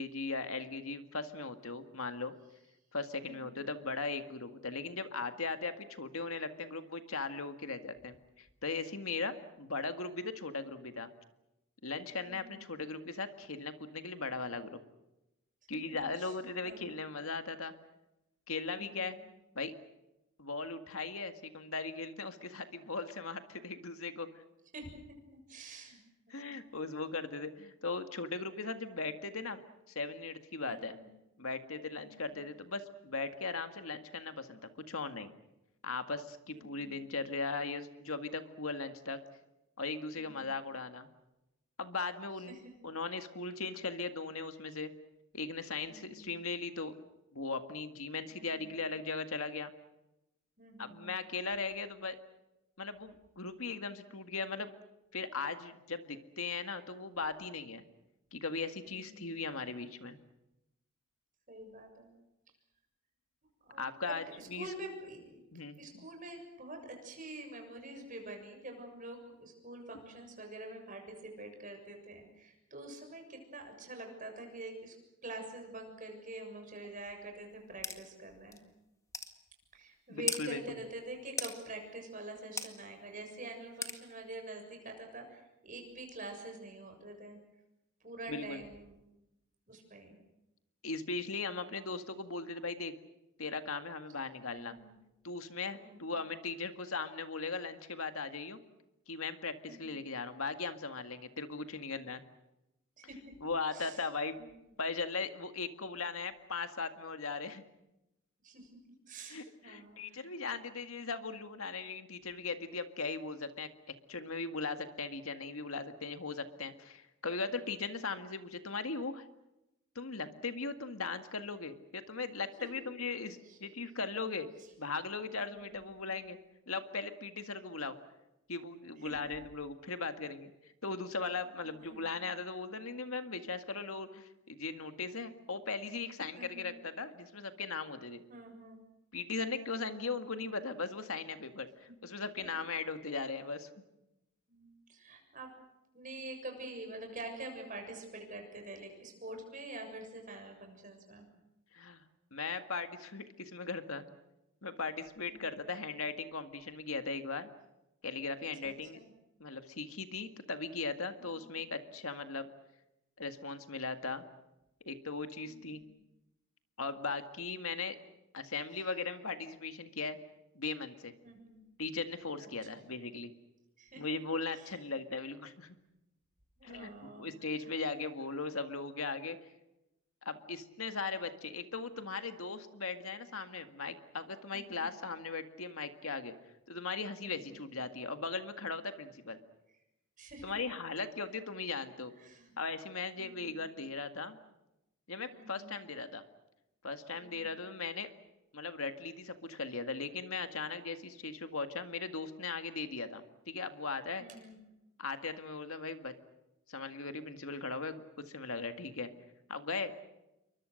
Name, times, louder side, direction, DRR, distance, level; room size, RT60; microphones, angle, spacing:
voice 1, 0.0-2.3 2.9-11.1 11.8-14.8 15.7-17.7 18.5-19.2 19.6-19.7 20.4-24.3 26.3-29.6 30.0-30.9 31.4-34.6 34.9-35.3 35.8-39.2 39.8-41.1 41.8-42.6 42.8-44.9 45.3-46.9 47.3-49.7 50.8-52.2 52.8-54.7 55.1-57.8 58.3-60.2 63.8-64.2 64.5-64.7 65.5-66.1 80.1-80.8 88.3-88.6 90.8-92.9 93.4-94.7 95.2-98.6 99.1-102.2 103.4-104.4 104.8-107.6 109.3-119.3 120.0-124.5 124.8-126.4 126.7-128.0 128.5-130.5 130.8-138.2 139.1-143.7 151.7-152.0 152.3-154.0 154.6-157.5 158.0-159.0 159.4-162.5 163.2-164.2 164.9-165.8 166.8-168.0 168.3-170.2 170.6-171.1 171.8-173.3 174.0-175.7 176.6-176.9 177.2-179.4 180.3-186.3 186.7-189.4 190.4-192.1 192.6-194.4 195.1-196.2 196.8-198.1 198.5-204.3 205.0-206.1 206.7-209.1 209.5-209.9, left 4 dB, 80° left, 9 dB, 2.0 m, -38 dB
voice 2, 3.2-3.7 12.2-12.7 16.2-16.3 16.6-16.9 18.7-19.2 24.7-24.9 25.3-26.7 30.6-31.1 31.9-32.4 36.5-37.0 40.1-40.5 42.5-42.7 45.8-46.3 48.3-48.8 50.6-51.2 58.8-59.4 61.5-62.1 63.6-74.9 75.2-78.6 79.7-87.4 88.0-89.0 89.7-90.2 94.5-95.0 95.7-96.1 99.7-100.0 103.0-103.2 103.7-104.0 104.4-104.6 108.4-108.7 109.1-110.3 123.4-123.7 125.4-126.1 129.0-129.1 131.6-132.1 136.3-136.8 138.3-138.8 142.5-142.6 144.5-145.5 145.9-151.3 155.3-155.5 158.3-159.1 161.2-161.7 165.4-165.9 171.2-171.7 172.4-172.9 173.8-174.2 174.6-174.7 176.6-177.3 177.6-177.8 184.5-184.9 187.2-187.6 190.2-190.5 192.2-192.5 193.1-193.7 195.3-195.7 197.1-197.5 204.2-204.6, right 2 dB, 40° right, 4 dB, 7.1 m, -47 dB
lite wood, 77.8-78.0 78.5-78.6 79.1-79.3 80.3-80.4 81.4-81.5 82.6-82.7 83.8-84.0, left 4 dB, 15° left, 1.8 m, -35 dB
28.5 x 24.0 x 6.5 m, 0.90 s
head